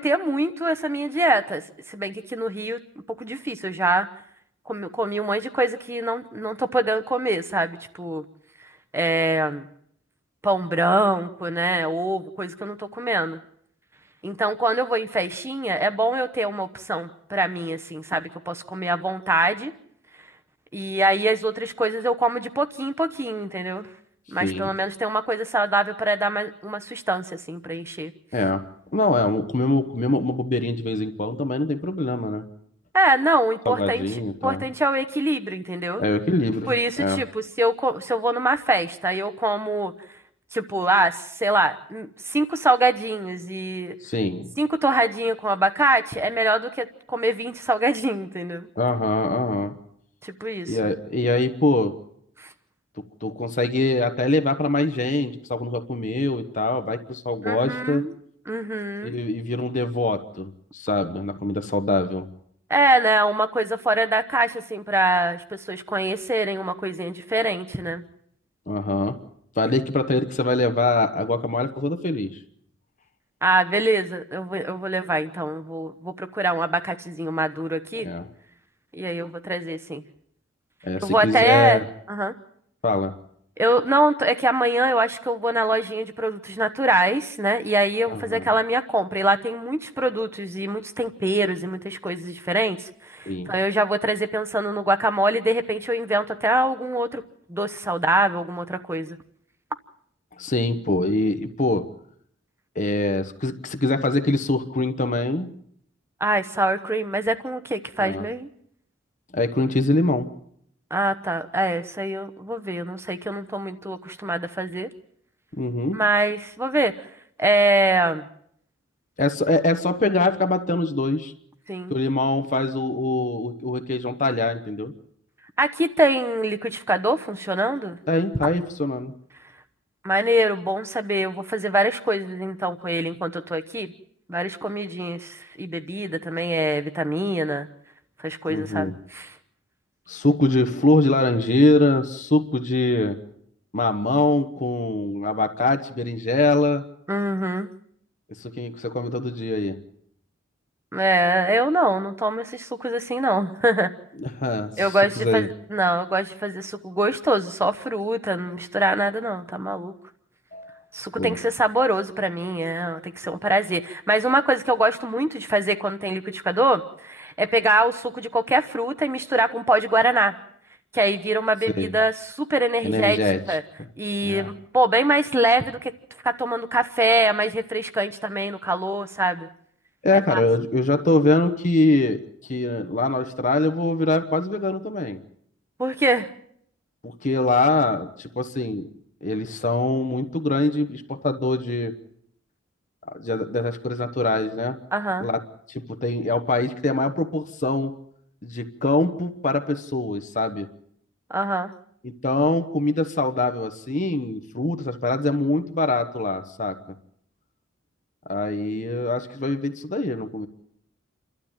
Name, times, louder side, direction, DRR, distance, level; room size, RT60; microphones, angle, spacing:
voice 1, 0.0-1.6 1.9-2.8 3.2-4.1 4.7-8.2 8.9-9.6 10.4-13.4 14.2-19.7 20.7-23.9 24.3-28.1 32.9-36.0 36.7-39.9 40.5-43.9 44.6-48.7 50.2-50.8 52.4-52.5 57.4-58.1 58.5-59.1 62.7-68.0 73.4-78.1 78.9-80.0 81.0-81.8 82.1-82.3 83.6-97.2 97.5-99.2 106.2-108.5 110.9-114.9 115.9-116.9 117.4-118.2 121.7-121.9 125.6-128.0 130.0-133.9 134.3-137.7 138.2-139.3 147.1-147.7 150.9-153.9 154.8-159.9 160.9-170.3 170.9-173.2 173.5-173.6 174.0-175.9 176.2-179.5 180.3-180.4 185.8-186.3 194.9-195.3 201.3-201.7, right 1 dB, 15° right, 11 dB, 1.0 m, -24 dB
voice 2, 28.3-28.6 28.9-32.4 33.6-34.6 36.0-37.2 44.0-44.5 48.8-49.8 50.7-52.0 53.2-58.0 59.0-62.3 68.7-69.2 69.6-72.3 78.0-78.3 80.8-81.8 82.8-83.2 88.1-88.5 93.3-93.5 100.4-101.9 102.7-105.5 108.0-108.2 109.3-110.3 115.6-116.0 119.2-121.3 121.9-124.9 128.1-129.1 138.5-138.9 140.1-143.2 143.7-146.8 148.4-149.8 154.2-155.5 160.5-160.7 161.2-161.4 171.8-171.9 172.8-173.6 174.2-174.5 180.0-185.2 187.0-188.9 189.2-191.9 193.1-194.8 195.2-195.4 195.7-197.9 198.4-200.7 202.0-206.8 208.3-210.5, left 2 dB, 40° left, 9 dB, 1.1 m, -23 dB
29.0 x 12.5 x 8.9 m, 0.69 s
head